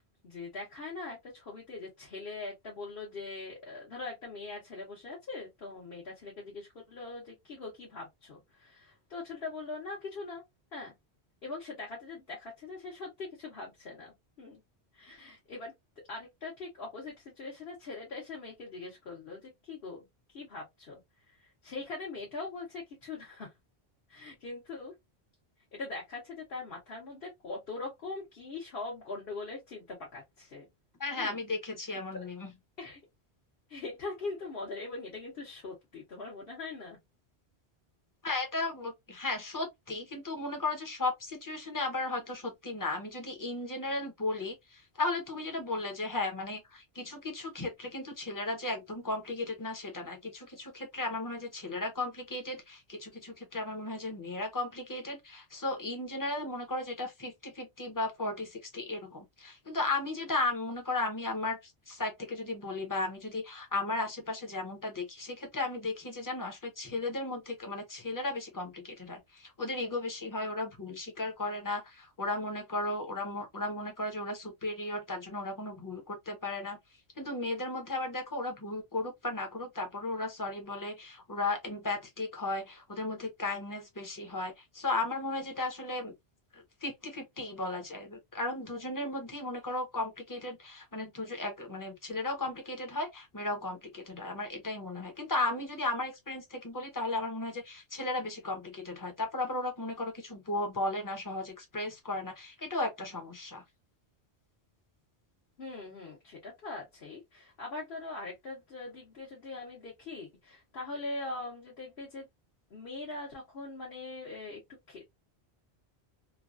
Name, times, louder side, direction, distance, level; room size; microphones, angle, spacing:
voice 1, 0.2-10.4 10.7-10.9 11.4-14.6 14.9-15.7 16.1-21.0 21.3-23.5 24.1-24.9 25.7-30.7 31.1-31.4 31.9-32.3 32.8-33.0 33.7-37.0 105.6-112.3 112.7-114.6 114.9-115.0, left 3 dB, 60° left, 1.1 m, -42 dB
voice 2, 31.0-32.5 38.2-76.8 77.2-86.1 86.5-103.6, left 2 dB, 20° left, 0.7 m, -35 dB
3.1 x 2.3 x 2.4 m
omnidirectional pair, 1.1 m